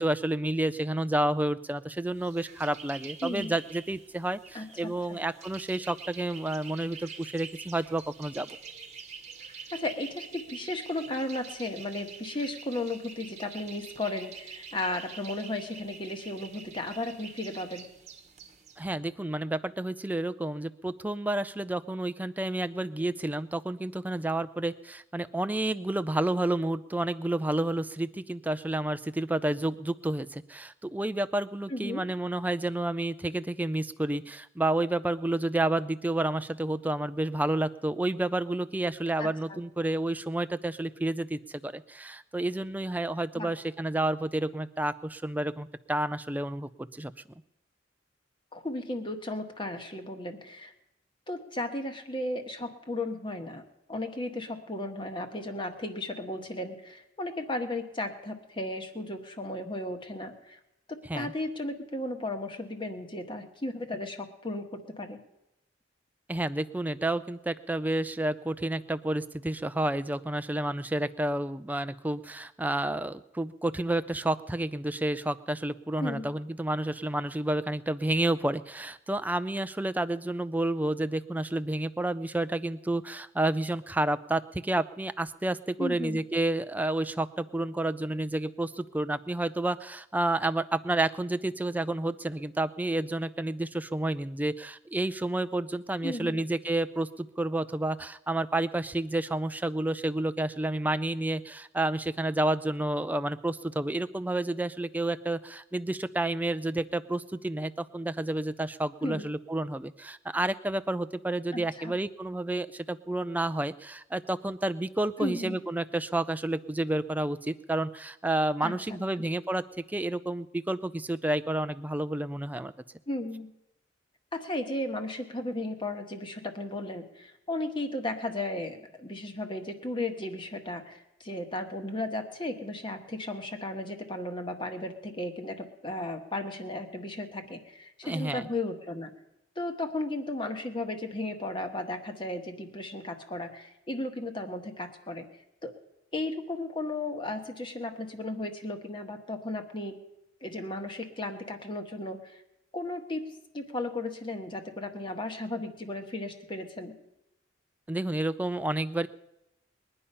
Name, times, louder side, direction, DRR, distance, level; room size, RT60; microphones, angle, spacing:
voice 1, 0.0-8.5 18.8-47.1 61.1-61.3 66.3-122.7 138.0-138.5 157.9-159.1, right 1 dB, 10° right, 12 dB, 0.4 m, -30 dB
sound 1, 2.2-18.8, right 5 dB, 40° right, 1.2 m, -46 dB
voice 2, 3.2-3.5 4.5-5.2 9.7-17.9 31.7-32.0 39.2-39.6 43.3-43.5 48.5-50.7 51.3-53.6 53.9-60.6 60.9-65.2 76.0-76.3 85.8-86.2 96.0-96.4 109.0-109.3 111.5-111.9 115.2-115.6 118.6-118.7 123.1-123.5 124.3-139.1 139.5-145.2 145.6-145.7 146.1-150.0 150.4-152.4 152.7-153.3 153.5-157.0, left 2 dB, 25° left, 6 dB, 1.4 m, -35 dB
21.5 x 9.9 x 5.6 m, 0.87 s
head